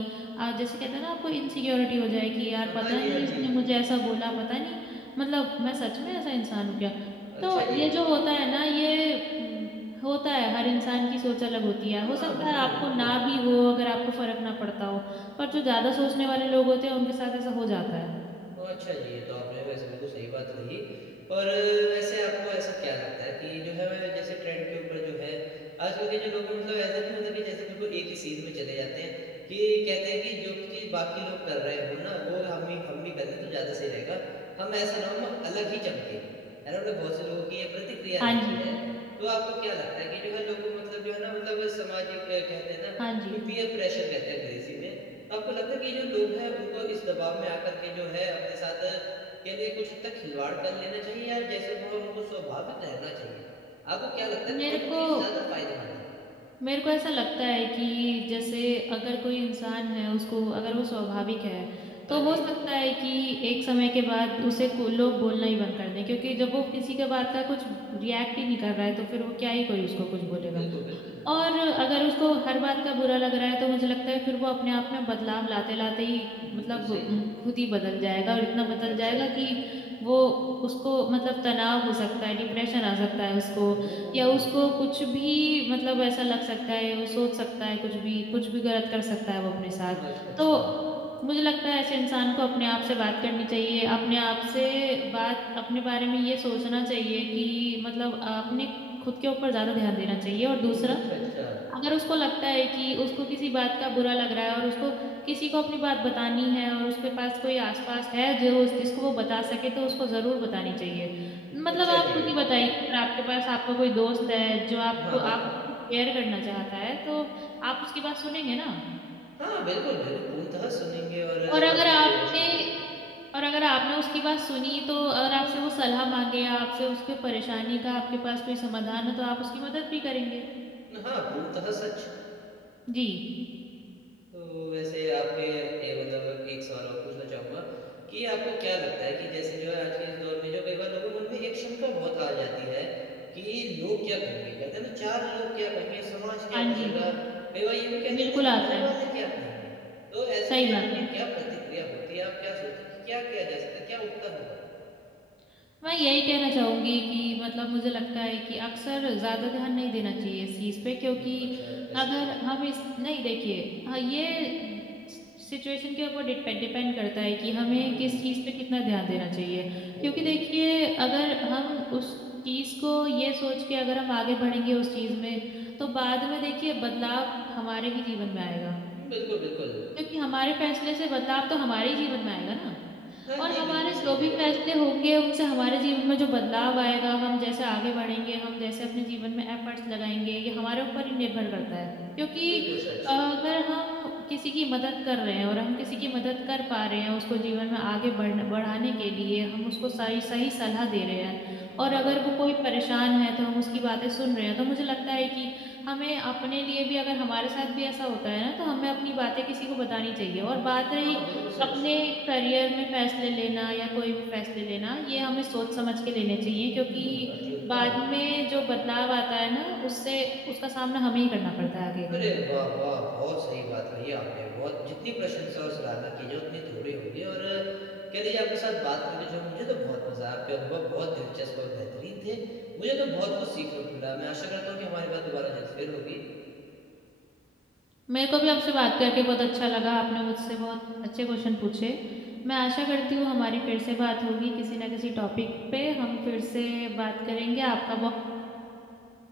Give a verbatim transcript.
अ, जैसे कहते हैं ना आपको इनसिक्योरिटी हो जाए कि यार हाँ पता जी, हाँ नहीं इसने जी। मुझे ऐसा बोला, पता नहीं मतलब मैं सच में ऐसा इंसान हूँ क्या? तो अच्छा जी। ये जो होता है ना ये उम, होता है हर इंसान की सोच अलग होती है। हो हाँ, सकता है बिल्कुल, आपको बिल्कुल। ना भी हो अगर आपको फ़र्क ना पड़ता हो, पर जो ज़्यादा सोचने वाले लोग होते हैं उनके साथ ऐसा हो जाता है। ओह! अच्छा जी, ये तो आपने वैसे बिल्कुल सही बात कही। और वैसे आपको ऐसा क्या लगता है कि जो है जैसे ट्रेंड के ऊपर जो है, आजकल के जो लोग हैं मतलब ऐसा नहीं होता कि जैसे बिल्कुल एक ही सीध में चले जाते हैं, कि कहते हैं कि जो चीज़ बाकी लोग कर रहे हो ना, वो हम भी हम भी कर लें तो ज़्यादा सही रहेगा। हम ऐसा ना हो हम अलग ही चमके। है ना? मतलब बहुत से लोगों की ये प्रतिक्रिया हाँ रहती जी। है। तो आपको क्या लगता है कि जो है लोगों मतलब जो है ना मतलब सामाजिक कहते हैं ना हाँ जी। कि पीयर प्रेशर कहते हैं अंग्रेज़ी में। तो आपको लगता है कि जो लोग हैं उनको इस दबाव में आकर के जो है अपने साथ के लिए कुछ हद तक खिलवाड़ कर लेना चाहिए या जैसे वो उनको स्वाभाविक रहना चाहिए? आपको क्या लगता है मेरे कौन-सी को चीज़ ज़्यादा फ़ायदेमंद है? मेरे को ऐसा लगता है कि जैसे अगर कोई इंसान है उसको अगर वो स्वाभाविक है, हाँ तो हो जी। सकता है कि एक समय के बाद उसे को लोग बोलना ही बंद कर दें क्योंकि जब वो किसी के बात का कुछ रिएक्ट ही नहीं कर रहा है तो फिर वो क्या ही कोई उसको कुछ बोलेगा। बिल्कुल, बिल्कुल। और अगर उसको हर बात का बुरा लग रहा है तो मुझे लगता है फिर वो अपने आप में बदलाव लाते-लाते ही बिल्कुल मतलब सही। उम, खुद ही बदल जाएगा और इतना बदल अच्छा जाएगा जी। कि वो उसको मतलब तनाव हो सकता है, डिप्रेशन आ सकता है उसको या ओह! उसको कुछ भी मतलब ऐसा लग सकता है, वो सोच सकता है कुछ भी, कुछ भी गलत कर सकता है वो अपने साथ। अच तो अच्छा। मुझे लगता है ऐसे इंसान को अपने आप से बात करनी चाहिए, अपने आप से बात अपने बारे में ये सोचना चाहिए कि मतलब अपने खुद के ऊपर ज़्यादा ध्यान देना चाहिए और दूसरा अच्छा, अच्छा। अगर उसको लगता है कि उसको किसी बात का बुरा लग रहा है और उसको किसी को अपनी बात बतानी है और उसके पास कोई आस-पास है जो जिसको वो बता सके तो उसको ज़रूर बतानी चाहिए। मतलब अच्छा आप खुद ही जी। बताइए अगर आपके पास आपका कोई दोस्त है जो आपको हाँ, हाँ। आपसे कुछ शेयर करना चाहता है तो आप उसकी बात सुनेंगे ना? हाँ, बिल्कुल, बिल्कुल पूर्णतः सुनेंगे और और अगर आपने सही आपने वैसे और अगर आपने उसकी बात सुनी तो अगर आपसे वो सलाह माँगे या आपसे उसकी परेशानी का आपके पास कोई समाधान है तो आप उसकी मदद भी करेंगे। हाँ, पूर्णतः सच। जी। तो वैसे आपके ए मतलब एक सवाल और पूछना चाहूँगा कि आपको क्या लगता है कि जैसे जो है आज के इस दौर में जो कई बार लोगों के मन में एक शंका बहुत आ जाती है कि लोग क्या कहेंगे? कहते हैं ना चार लोग क्या कहेंगे? समाज क्या हाँ जी। कहेगा? कई बार ये भी कहते हैं कि बिल्कुल आता है। घरवाले क्या कहेंगे? तो ऐसे सही में बात आपकी है। क्या प्रतिक्रिया होती है? आप क्या सोचते हैं कि क्या किया जा सकता है? क्या उत्तर होगा? मैं यही कहना चाहूँगी कि मतलब मुझे लगता है कि अक्सर ज़्यादा ध्यान नहीं देना चाहिए इस चीज़ पे क्योंकि अच्छा, कैसे? अगर हम इस नहीं देखिए हाँ, ये स सिचुएशन के ऊपर डिपे डिपेंड करता है कि हुँ, हमें किस हुँ। चीज़ पे कितना ध्यान देना चाहिए। क्योंकि ओह! देखिए अगर हम उस चीज़ को ये सोच के अगर हम आगे बढ़ेंगे उस चीज़ में, तो बाद में देखिए बदलाव हमारे ही जीवन में आएगा। बिल्कुल, बिल्कुल। क्योंकि हमारे फैसले से बदलाव तो हमारे ही जीवन में आएगा ना। हाँ और जी, बिल्कुल हमारे सही जो भी कह रहे हैं आप। फैसले होंगे उनसे हमारे जीवन में जो बदलाव आएगा, हम जैसे आगे बढ़ेंगे, हम जैसे अपने जीवन में एफर्ट्स लगाएँगे, ये हमारे ऊपर ही निर्भर करता है। क्योंकि बिल्कुल सच। अगर हम किसी की मदद कर रहे हैं और हम किसी की मदद कर पा रहे हैं, उसको जीवन में आगे बढ़ बढ़ाने के लिए, हम उसको सही सही सलाह दे रहे हैं और अगर हाँ। वो कोई परेशान है तो हम उसकी बातें सुन रहे हैं, तो मुझे लगता है कि हमें अपने लिए भी अगर हमारे साथ भी ऐसा होता है ना, तो हमें अपनी बातें किसी को बतानी चाहिए। और बात रही हाँ, बिल्कुल सच। अपने करियर में फैसले लेना या कोई भी फैसले लेना, ये हमें सोच समझ के लेने चाहिए क्योंकि अति बाद उत्तम। में जो बदलाव आता है ना, उससे उसका सामना हमें ही करना पड़ता है आगे अरे भी। वाह, वाह! बहुत सही बात कही आपने। बहुत जितनी प्रशंसा और सराहना की जाए उतनी थोड़ी होगी और कह लीजिए आपके साथ बात करके जो मुझे तो बहुत मज़ा आया। आपके अनुभव बहुत दिलचस्प और बेहतरीन थे। मुझे तो बहुत कुछ सीखने को मिला। मैं आशा करता हूँ कि हमारी बात दोबारा जल्द फिर होगी। मेरे को भी आपसे बात करके बहुत अच्छा लगा। आपने मुझसे बहुत अच्छे क्वेश्चन पूछे। मैं आशा करती हूँ हमारी फिर से बात होगी किसी न किसी टॉपिक पे। हम फिर से बात करेंगे। आपका बहुत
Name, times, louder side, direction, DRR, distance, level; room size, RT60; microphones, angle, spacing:
voice 1, 0.0-6.9 7.4-9.7 10.0-18.1 38.2-38.6 43.0-43.4 54.5-55.2 56.6-62.4 62.7-70.6 71.3-80.3 80.6-90.6 91.2-98.7 99.0-101.0 101.7-115.4 115.9-118.8 121.5-122.7 123.3-130.4 132.9-133.2 146.5-146.9 148.1-148.9 150.5-151.1 155.8-172.1 172.4-178.8 180.0-182.8 183.1-191.9 192.2-192.6 193.1-211.2 211.7-217.3 217.6-222.2 238.1-248.1, equal, 5° right, 0 dB, 0.8 m, -28 dB
voice 2, 2.6-3.5 7.3-7.9 12.0-13.1 18.5-34.2 34.6-36.2 36.7-38.8 39.2-43.0 43.3-45.0 45.3-49.0 49.4-53.4 53.8-56.1 62.1-62.5 70.4-71.2 76.4-77.1 78.8-79.6 83.7-84.5 89.8-90.7 100.5-101.6 111.6-112.3 114.9-115.4 119.4-122.2 122.5-122.7 130.9-132.1 134.3-142.9 143.3-147.2 147.5-149.7 150.1-154.6 161.1-162.3 167.7-168.2 169.9-170.3 178.9-179.8 183.3-184.4 192.3-193.1 201.9-202.2 211.0-211.7 216.7-217.9 222.1-236.2, right 1 dB, 35° right, -2 dB, 2.1 m, -32 dB
18.5 x 14.0 x 3.8 m, 2.8 s
head